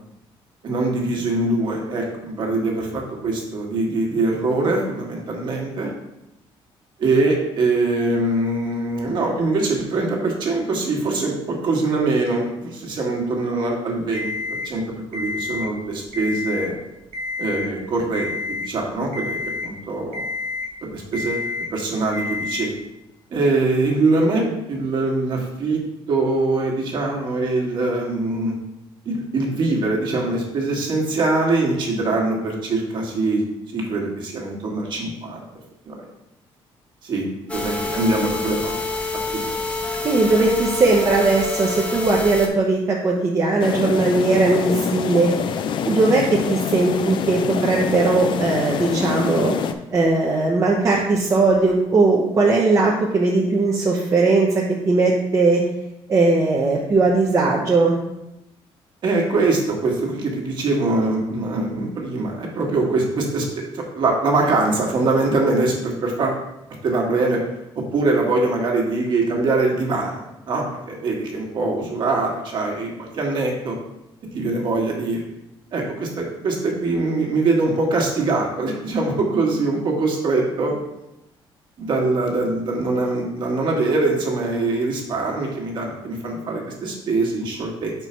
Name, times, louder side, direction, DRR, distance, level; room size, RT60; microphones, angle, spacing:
voice 1, 0.6-5.9 7.0-14.8 15.1-16.8 17.4-20.2 20.8-22.7 23.3-25.8 26.1-28.5 29.0-33.4 33.7-35.5 35.8-36.0 37.0-38.8 39.1-39.5 59.0-66.4 66.8-67.4 67.7-73.8 74.3-75.3 75.7-80.7 81.8-87.9, right 2 dB, 50° right, 0 dB, 1.6 m, -23 dB
Alarm, 14.1-14.7 15.1-15.7 16.1-16.7 17.1-17.7 18.1-18.7 19.1-19.7 20.1-20.7 21.1-21.7 22.1-22.7, left 3 dB, 80° right, 1.3 m, -29 dB
sound 1, 37.5-42.5, left 3 dB, 10° left, 0.8 m, -27 dB
voice 2, 40.0-45.3 45.8-49.5 49.9-55.6 56.1-58.0, right 3 dB, 30° right, -3 dB, 0.8 m, -19 dB
sound 2, 43.6-49.7, left 7 dB, 55° left, 0.4 m, -25 dB
4.8 x 4.5 x 5.6 m, 0.89 s
cardioid pair, 145°, 10 cm